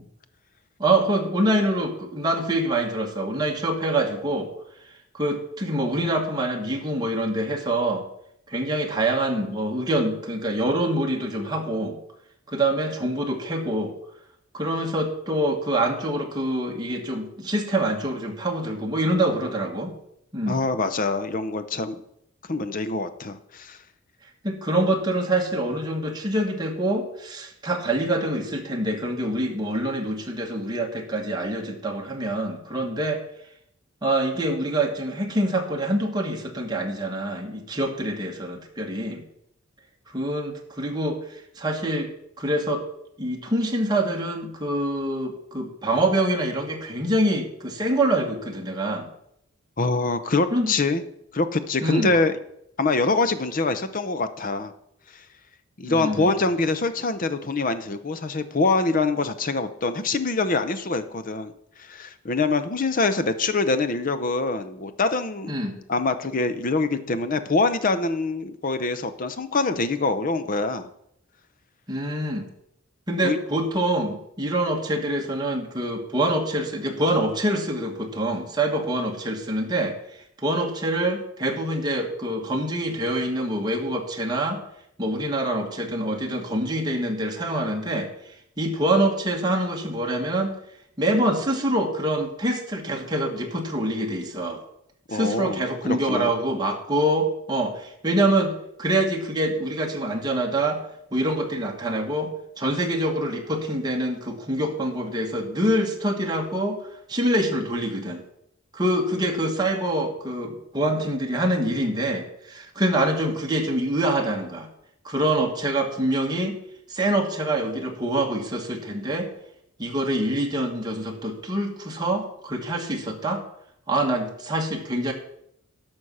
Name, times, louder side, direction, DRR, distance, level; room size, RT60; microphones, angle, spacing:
voice 1, 0.8-4.5 5.1-8.1 8.5-12.0 12.5-13.9 14.5-19.9 20.3-20.6 24.4-33.2 34.0-39.2 40.1-42.1 42.4-42.8 43.2-49.1 50.5-50.7 51.8-52.1 55.8-56.4 65.5-65.8 71.9-72.5 73.1-80.0 80.4-84.6 85.0-88.1 88.6-90.5 91.0-94.6 95.1-100.8 101.1-106.8 107.1-108.2 108.7-114.7 115.0-116.6 116.9-119.3 119.8-123.4 123.9-125.1, right 1 dB, 20° right, 1 dB, 1.5 m, -25 dB
voice 2, 20.5-22.0 22.5-23.8 49.8-51.0 51.3-52.3 52.8-54.7 55.8-61.5 61.8-65.5 65.9-70.9 73.2-73.4 95.1-95.6 95.9-96.3, left 3 dB, 40° left, 11 dB, 0.7 m, -24 dB
11.0 x 6.3 x 5.5 m, 0.74 s
head